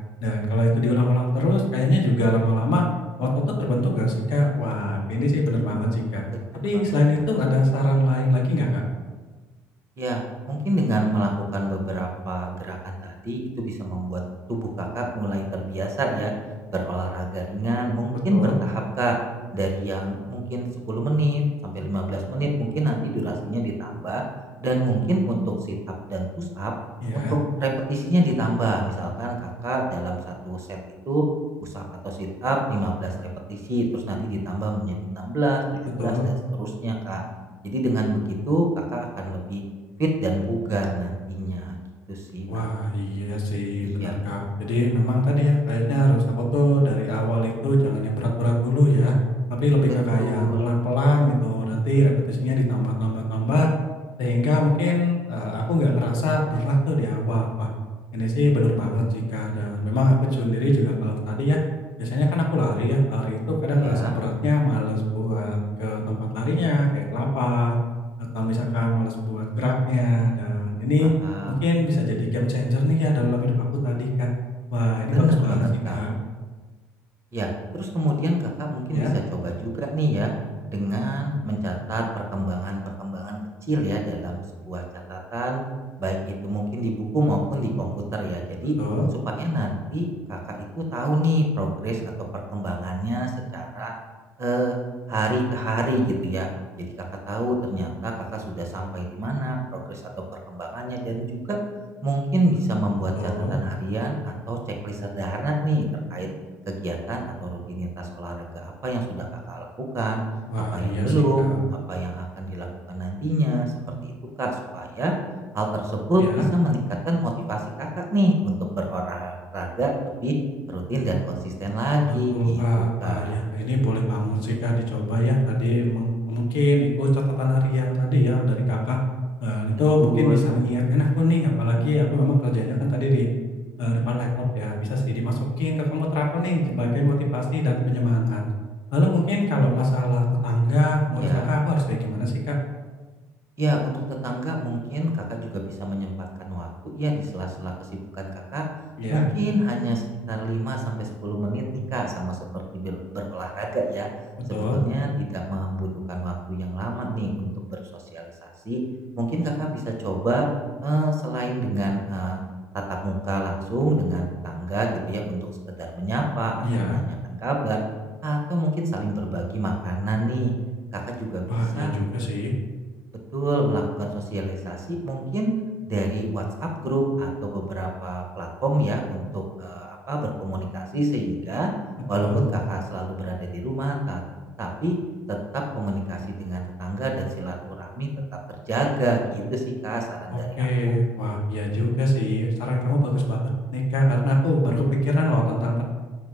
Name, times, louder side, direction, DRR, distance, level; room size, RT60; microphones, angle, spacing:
voice 1, 0.2-2.8 3.2-6.2 6.5-8.8 18.3-18.5 27.0-27.3 36.0-36.3 42.5-49.2 49.5-53.7 54.2-57.7 58.1-61.6 62.0-67.8 68.3-71.1 71.5-74.3 74.7-76.1 78.9-79.1 88.8-89.1 103.2-103.5 110.5-111.6 116.2-116.4 122.1-129.0 129.4-133.3 133.8-138.4 138.9-142.6 149.0-149.2 154.5-154.8 166.6-167.0 171.5-172.5 182.1-182.4 190.3-195.8, left 1 dB, 65° left, 1 dB, 0.7 m, -23 dB
voice 2, 10.0-14.2 14.5-16.3 16.7-19.2 19.5-24.2 24.6-25.7 26.1-26.7 27.1-30.8 31.1-31.2 31.6-33.1 33.5-37.2 37.6-39.6 40.0-42.7 43.8-44.2 49.9-50.7 63.8-64.2 71.0-71.6 75.1-76.0 77.3-80.3 80.7-83.4 83.7-84.4 84.7-84.8 85.1-85.6 86.0-88.7 89.4-93.9 94.4-94.8 95.1-96.5 96.8-96.9 97.3-100.0 100.5-101.6 102.0-105.8 106.1-106.3 106.7-109.7 109.9-110.2 110.6-111.5 111.9-113.7 114.0-114.1 114.4-115.2 115.5-116.8 117.0-120.3 120.7-123.4 130.0-130.4 141.2-141.5 143.6-148.7 149.1-154.1 154.5-157.8 158.1-158.8 159.2-160.5 160.8-162.4 162.7-165.4 165.7-167.8 168.2-170.5 170.9-171.9 173.3-175.5 175.9-181.7 182.1-184.2 184.6-185.0 185.3-188.1 188.7-190.9, right 1 dB, 35° right, 2 dB, 0.7 m, -27 dB
4.6 x 2.0 x 3.5 m, 1.3 s
hypercardioid pair, 55°, 8 cm